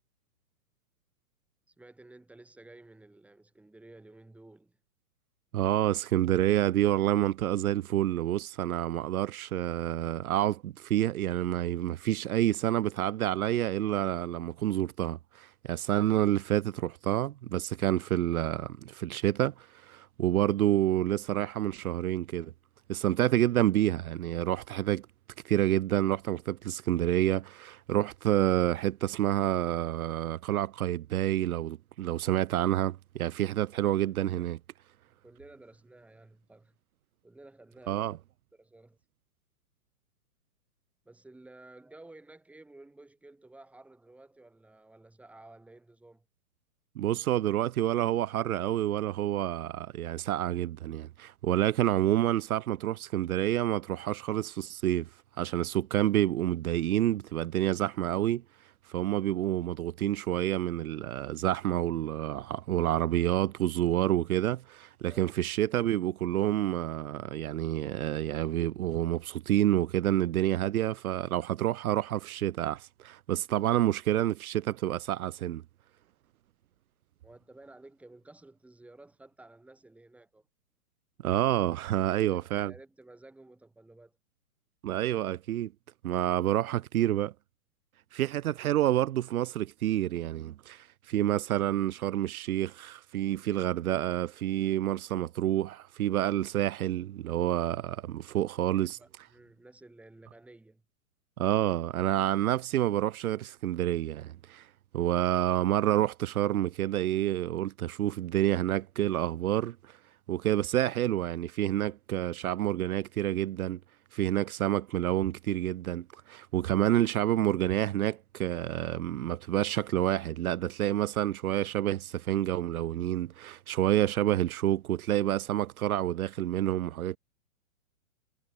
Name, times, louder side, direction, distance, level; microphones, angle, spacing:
voice 1, 1.7-4.8 35.2-36.8 37.2-38.2 38.5-39.0 41.1-46.2 65.1-65.3 77.2-80.5 82.0-84.2 98.6-100.8, right 2 dB, 5° right, 2.1 m, -54 dB
voice 2, 5.5-22.5 22.9-25.1 25.4-34.6 37.9-38.2 47.0-55.1 55.4-58.4 58.9-75.6 81.2-82.7 84.8-85.7 86.0-87.3 88.1-99.0 101.4-104.6 104.9-109.8 110.3-113.8 114.1-127.2, right 13 dB, 75° right, 0.6 m, -28 dB
hypercardioid pair, 140°, 43 cm